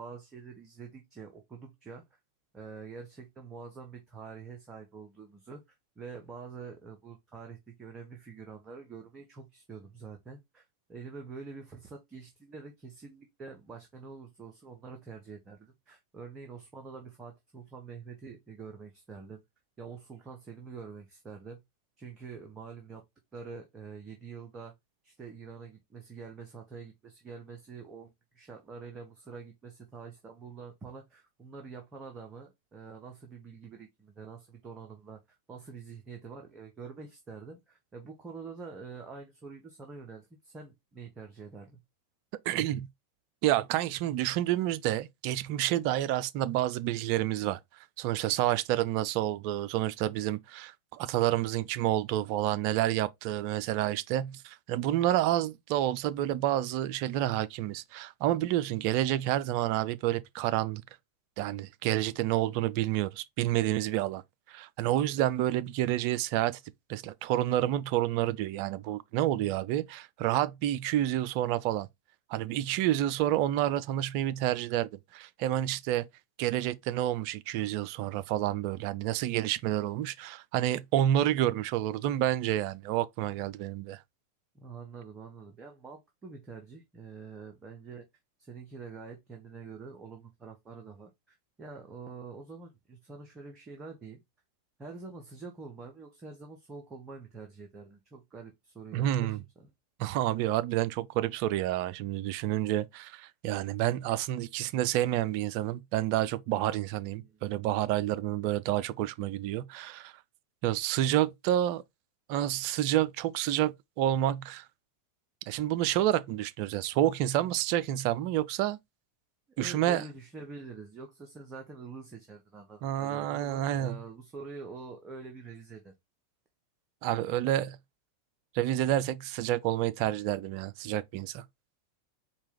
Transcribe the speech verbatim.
bazı şeyleri izledikçe, okudukça e, gerçekten muazzam bir tarihe sahip olduğumuzu ve bazı e, bu tarihteki önemli figüranları görmeyi çok istiyordum zaten. Elime böyle bir fırsat geçtiğinde de kesinlikle başka ne olursa olsun onları tercih ederdim. Örneğin Osmanlı'da bir Fatih Sultan Mehmet'i görmek isterdim. Yavuz Sultan Selim'i görmek isterdim. Çünkü malum yaptıkları yedi yılda işte İran'a gitmesi gelmesi, Hatay'a gitmesi gelmesi, o şartlarıyla Mısır'a gitmesi, ta İstanbul'dan falan bunları yapan adamı e, nasıl bir bilgi birikiminde, nasıl bir donanımda, nasıl bir zihniyeti var e, görmek isterdim. Ve bu konuda da e, aynı soruyu da sana yönelteyim. Sen neyi tercih ederdin? Ya kanka şimdi düşündüğümüzde geçmişe dair aslında bazı bilgilerimiz var. Sonuçta savaşların nasıl olduğu, sonuçta bizim atalarımızın kim olduğu falan, neler yaptığı mesela işte. Hani bunlara az da olsa böyle bazı şeylere hakimiz. Ama biliyorsun gelecek her zaman abi böyle bir karanlık. Yani gelecekte ne olduğunu bilmiyoruz. Bilmediğimiz bir alan. Hani o yüzden böyle bir geleceğe seyahat edip mesela torunlarımın torunları diyor. Yani bu ne oluyor abi? Rahat bir iki yüz yıl sonra falan. Hani bir iki yüz yıl sonra onlarla tanışmayı bir tercih ederdim. Hemen işte gelecekte ne olmuş iki yüz yıl sonra falan böyle. Hani nasıl gelişmeler olmuş. Hani onları görmüş olurdum bence yani. O aklıma geldi benim de. Anladım, anladım. Yani mantıklı bir tercih. Ee, bence seninki de gayet kendine göre olumlu tarafları da var. Ya o, o zaman sana şöyle bir şey daha diyeyim. Her zaman sıcak olmayı mı yoksa her zaman soğuk olmayı mı tercih ederdin? Çok garip bir soruyla Hmm. yaklaşayım sana. Abi harbiden çok garip soru ya. Şimdi düşününce yani ben aslında ikisini de sevmeyen bir insanım. Ben daha çok bahar insanıyım. Böyle bahar aylarının böyle daha çok hoşuma gidiyor. Ya sıcakta e, sıcak çok sıcak olmak. Ya şimdi bunu şey olarak mı düşünüyoruz? Yani soğuk insan mı sıcak insan mı yoksa Evet, üşüme. öyle düşünebiliriz. Yoksa sen zaten ılığı seçerdin anladığım kadarıyla Aynen ama aynen. e, bu soruyu o öyle bir revize eder. Abi öyle revize edersek sıcak olmayı tercih ederdim yani sıcak bir insan.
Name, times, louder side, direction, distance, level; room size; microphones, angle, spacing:
voice 1, 0.0-2.2 2.5-19.4 19.8-21.6 22.0-23.0 23.3-24.7 25.0-35.2 35.5-41.8 84.5-88.0 88.4-94.2 94.8-99.7 107.2-107.4 119.6-125.9, right 4 dB, 20° right, 0.7 m, -46 dB
voice 2, 42.5-42.9 43.4-47.6 48.0-60.8 61.4-64.2 64.5-66.6 66.9-71.9 72.3-76.1 76.4-84.0 98.9-99.4 100.0-110.1 110.6-111.8 112.3-114.7 115.5-118.8 119.6-120.0 122.8-124.0 127.0-127.8 128.5-131.4, right 13 dB, 45° right, 0.3 m, -29 dB
4.4 x 2.3 x 3.4 m
figure-of-eight pair, 90°, 0 cm